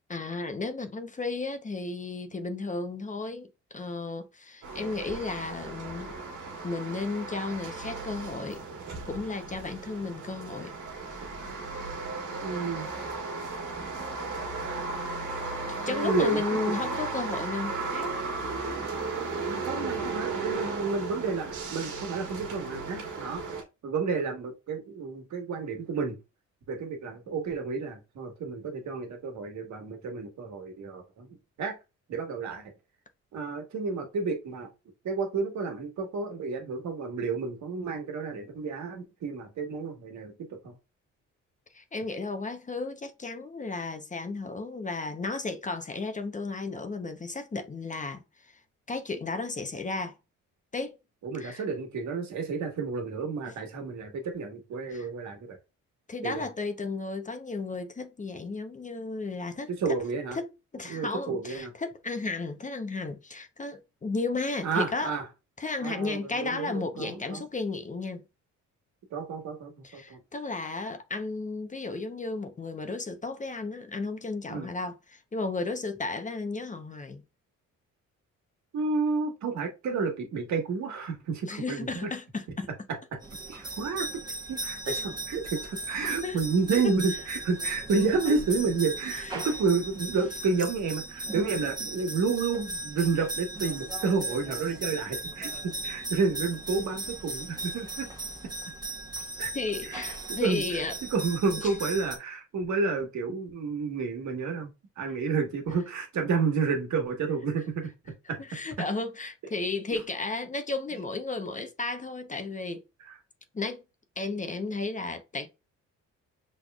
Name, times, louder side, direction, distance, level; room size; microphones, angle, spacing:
voice 1, 0.1-3.5 3.7-6.2 6.6-8.6 9.0-10.7 15.7-18.1 41.7-48.5 48.9-50.2 50.7-51.0 51.4-51.6 54.9-55.1 56.1-60.0 60.3-60.5 60.7-65.1 65.6-68.2 69.8-77.2 81.5-82.7 84.9-85.0 86.2-86.4 86.8-86.9 88.2-88.4 89.1-89.4 99.5-101.0 101.6-101.7 108.5-112.8 113.5-113.8 114.2-115.5, left 3 dB, 25° left, 0.8 m, -34 dB
sound 1, 4.6-23.6, right 3 dB, 85° right, 1.7 m, -35 dB
voice 2, 12.4-12.9 15.8-16.8 19.5-26.2 26.7-31.8 32.1-32.7 33.3-34.7 35.0-40.8 51.2-55.6 56.2-56.5 59.7-60.4 60.9-61.7 64.6-65.3 65.8-67.4 69.1-70.2 74.5-74.7 78.7-82.1 83.5-84.2 84.5-98.1 98.4-98.5 99.4-99.5 99.8-100.8 101.1-107.9 108.3-108.4 109.9-110.0 113.1-113.2, right 4 dB, 65° right, 1.6 m, -30 dB
sound 2, 83.2-102.2, right 2 dB, 15° right, 1.3 m, -37 dB
6.2 x 3.3 x 2.4 m
cardioid pair, 90°, 30 cm